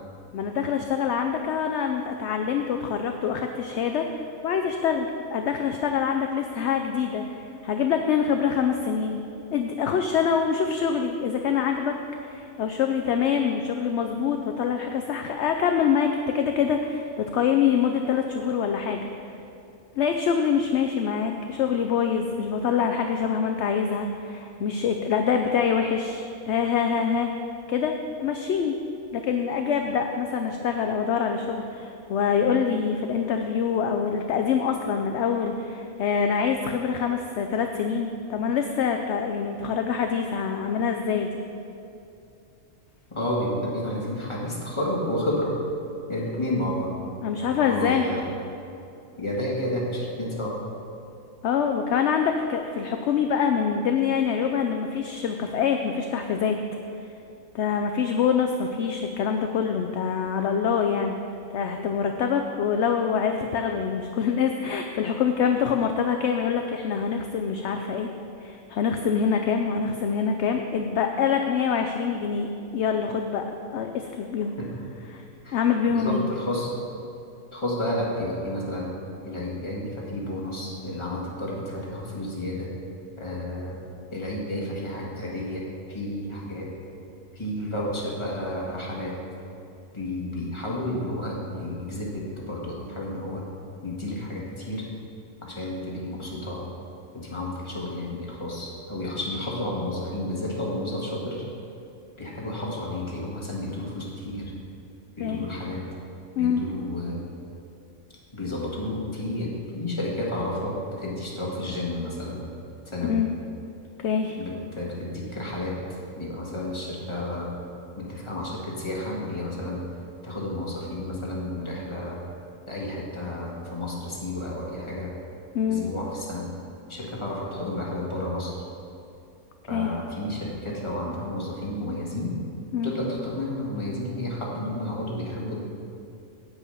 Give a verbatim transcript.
ما انا داخله اشتغل عندك، انا اتعلمت واتخرجت واخدت شهاده وعايزه اشتغل، داخله اشتغل عندك لسه حاجه جديده، هجيب لك اتنين خبره خمس سنين، اخش انا واشوف شغلي اذا كان عاجبك، لو شغلي تمام وشغلي مظبوط وطلع حاجه صح اكمل معاك. انت كده كده بتقيمني لمده ثلاث شهور ولا حاجه، لقيت شغلي مش ماشي معاك، شغلي بايظ، مش بطلع الحاجه شبه ما انت عايزها، مش الاداء بتاعي وحش، ها ها ها ها كده مشيني. لكن اجي ابدا مثلا اشتغل او ادور على شغل ويقول لي في الانترفيو او التقديم اصلا من الاول آه انا عايز خبره خمس ثلاث سنين، طب انا لسه متخرجه حديثه هعملها ازاي دي؟ اه بيبقى عايزين حديث تخرج وخبرة، الاتنين مع بعض. انا مش عارفه ازاي. يا يا ده يا ده، مش الاتنين سوا. اه وكمان عندك في الحكومي بقى من ضمن يعني عيوبها ان مفيش مكافآت، مفيش تحفيزات، انت مفيش بونص، مفيش الكلام ده كله، انت على الله يعني تحت مرتبك. ولو عرفت تاخد، مش كل الناس في الحكومي كمان بتاخد مرتبها كام، يقول لك احنا هنخصم مش عارفه ايه، هنخصم هنا كام وهنخصم هنا كام، اتبقى لك مية وعشرين جنيه، يلا خد بقى اصرف بيهم، اعمل بيهم ايه؟ بالظبط. الخاص الخاص بقى لك يعني مثلا العيد جه ففي بونص، اللي عملت التارجت فتاخد فلوس زيادة. آه العيد جاي ففي حاجات خيرية، في حاجات، في فاوتشر بقى رحلات. بي بيحاول إن هو يجذبك برضه، بيحاول إن هو يديلك حاجات كتير عشان تبقي مبسوطة انتي معاهم في الشغل يعني الخاص، أو عشان يحافظوا على الموظفين، بالذات لو الموظف شاطر بيحتاجوا يحافظوا عليه، تلاقيهم مثلا بيدوله فلوس كتير، بيدوله حاجات، بيدوله بيظبطوا له. في في شركات أعرفها بتدي اشتراك في الجيم مثلا سنوي، اوكي، بت- بتديك رحلات. بيبقى مثلا الشركة متفقة مع شركة سياحة إن هي مثلا تاخد الموظفين مثلا رحلة لأي حتة في مصر، سيوة أو أي حاجة، أسبوع في السنة. شركة تعرف بتاخدهم رحلات برا مصر. ففي شركات لو عندها موظفين مميزين بتبدأ تختار منهم المميزين اللي هي حابة إن هم يقعدوا بيحبوا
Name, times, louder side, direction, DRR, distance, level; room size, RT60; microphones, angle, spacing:
voice 1, 0.3-9.2 9.5-11.9 12.2-19.1 20.0-27.3 27.7-28.8 29.1-41.4 47.2-48.1 51.4-56.6 57.5-61.1 61.5-68.1 68.4-72.5 72.7-73.4 73.7-74.5 75.1-75.2 75.5-76.2 105.2-105.4 106.4-106.6 113.1-113.3 114.0-114.4 125.5-125.9 129.7-129.9 132.7-132.9, left 7 dB, 65° left, 5 dB, 0.8 m, -25 dB
voice 2, 43.1-45.5 46.1-46.9 47.5-48.2 49.2-50.5 74.6-74.7 75.4-75.6 75.9-76.7 77.5-78.9 79.2-82.7 83.2-83.8 84.1-86.7 87.3-89.2 89.9-93.4 93.8-94.8 95.4-96.7 97.1-101.4 102.2-104.5 105.2-105.8 106.4-107.2 108.3-112.4 112.8-113.2 114.4-117.5 118.0-119.8 120.2-122.2 122.7-125.1 125.7-126.5 126.9-128.5 129.7-132.4 132.8-135.6, left 1 dB, 20° left, -4 dB, 1.7 m, -31 dB
8.3 x 8.2 x 5.6 m, 2.7 s
omnidirectional pair, 1.5 m